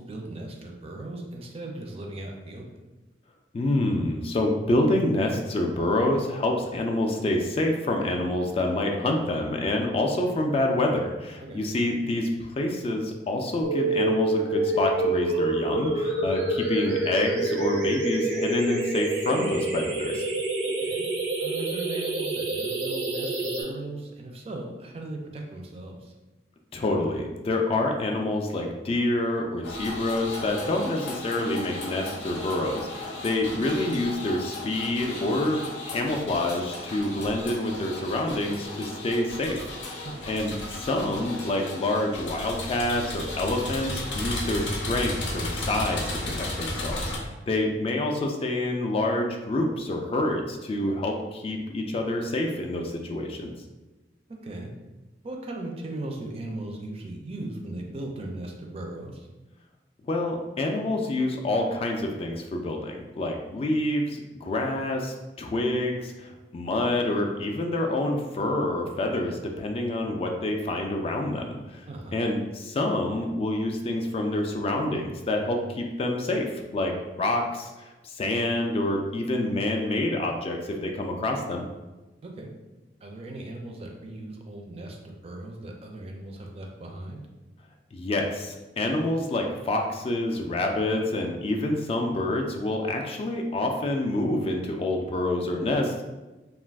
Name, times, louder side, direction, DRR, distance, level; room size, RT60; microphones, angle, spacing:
voice 1, 0.0-2.7 11.4-11.6 20.7-21.1 21.4-26.1 40.0-40.3 54.3-54.7 55.2-59.3 71.9-72.2 82.2-82.5 83.0-87.2, right 2 dB, 35° right, 1 dB, 0.4 m, -38 dB
voice 2, 3.5-20.2 26.7-35.6 35.9-39.6 39.8-40.0 40.3-53.5 60.1-71.8 72.1-76.5 76.7-76.9 77.2-77.7 78.2-81.6 87.9-96.0, left 1 dB, 35° left, 2 dB, 0.3 m, -27 dB
sound 1, 13.6-23.6, right 2 dB, 85° right, 0.6 m, -27 dB
sound 2, 29.6-47.2, left 2 dB, 85° left, 0.5 m, -35 dB
2.4 x 2.2 x 3.4 m, 1.1 s
head